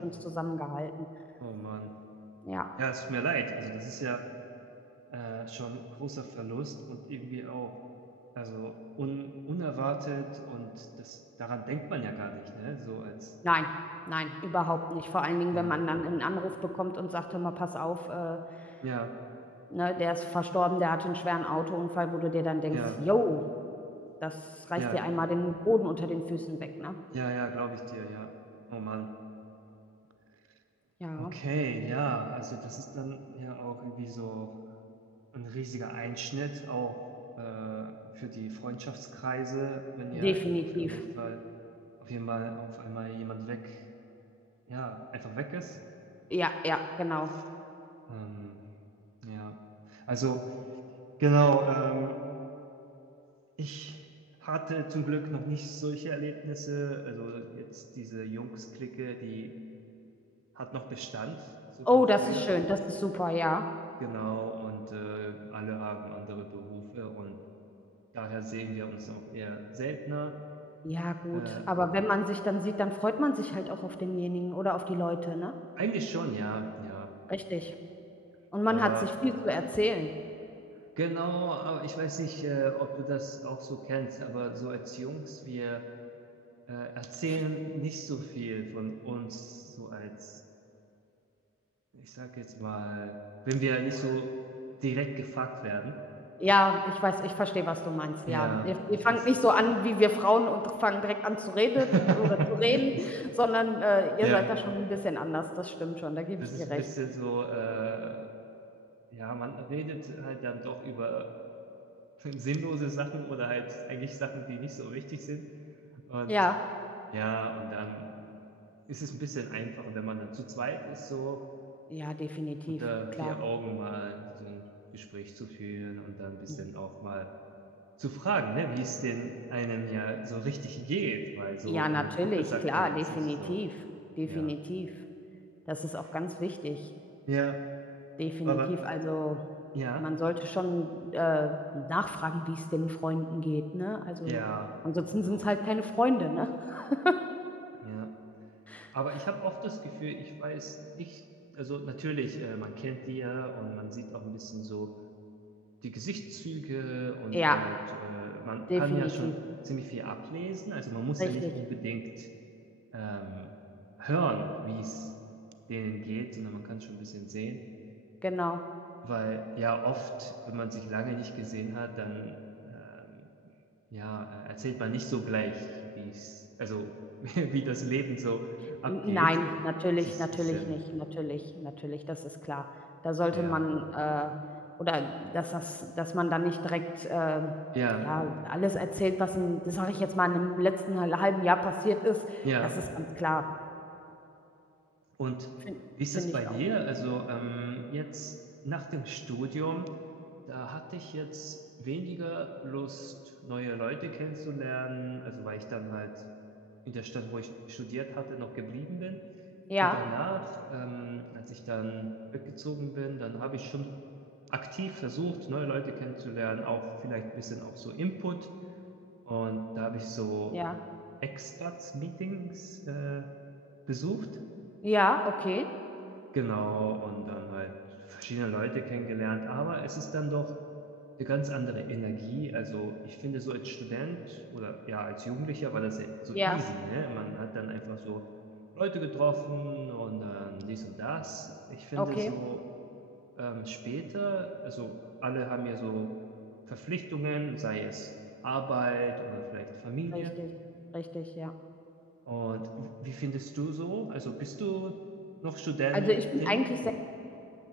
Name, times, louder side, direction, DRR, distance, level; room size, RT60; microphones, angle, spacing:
voice 1, 0.0-1.1 2.4-2.7 13.4-13.7 14.1-18.4 19.7-23.4 24.2-27.0 31.0-31.3 40.1-41.0 46.3-47.3 61.9-63.6 70.8-75.5 77.3-77.7 78.5-80.1 96.4-101.9 102.1-106.8 116.3-116.6 121.9-122.8 123.2-123.3 126.5-126.6 131.7-133.8 134.2-134.9 135.7-136.8 138.2-139.4 140.0-144.5 144.8-147.2 148.7-148.9 157.3-157.6 158.7-159.3 161.2-161.5 168.2-168.6 178.9-182.2 182.4-182.6 183.0-184.3 184.8-187.5 188.0-192.5 193.0-193.4 195.7-195.8 196.2-196.3 209.7-210.0 220.5-220.8 224.8-225.7 236.3-236.6 242.0-242.3 250.1-250.5 250.9-251.5 255.9-256.9, left 1 dB, 5° left, 7 dB, 0.5 m, -29 dB
voice 2, 1.4-2.0 2.8-4.3 5.1-7.8 8.4-13.3 14.5-14.6 15.5-15.8 18.8-19.2 22.7-23.0 24.8-25.0 27.1-28.3 28.7-29.1 31.2-34.6 35.3-37.0 37.4-40.4 40.7-41.4 42.0-43.8 44.7-45.8 48.1-48.6 49.2-49.6 49.9-50.5 51.2-52.2 53.6-54.0 54.4-59.5 60.6-61.5 61.8-62.4 64.0-67.4 68.1-70.4 71.3-71.7 75.8-77.1 78.7-79.1 81.0-85.9 86.7-90.4 91.9-93.2 93.5-94.4 94.8-96.0 98.3-98.7 101.8-102.9 104.2-104.5 106.4-108.4 109.1-111.3 112.2-115.4 116.1-116.4 117.1-118.4 118.9-121.5 122.6-124.7 124.9-127.3 128.0-133.6 134.3-134.5 137.3-137.7 138.4-138.8 139.7-140.1 144.2-144.7 145.1-145.4 147.8-148.1 148.9-151.2 151.5-154.9 155.8-159.4 159.6-162.3 162.9-163.5 164.0-165.1 165.7-167.6 169.0-173.3 173.9-176.9 177.2-179.3 180.1-180.8 183.3-183.7 187.7-188.1 192.4-192.8 195.2-195.5 196.0-198.4 198.6-199.9 200.5-203.1 203.4-206.2 206.9-209.2 209.8-213.9 214.5-218.5 219.3-220.6 221.2-223.3 223.9-224.3 226.3-227.8 228.1-230.5 231.2-238.3 238.7-242.6 243.4-246.2 246.7-248.1 248.4-250.4 252.3-255.0 255.4-256.9, right 4 dB, 85° right, 9 dB, 0.5 m, -34 dB
9.5 x 8.9 x 7.8 m, 2.8 s
head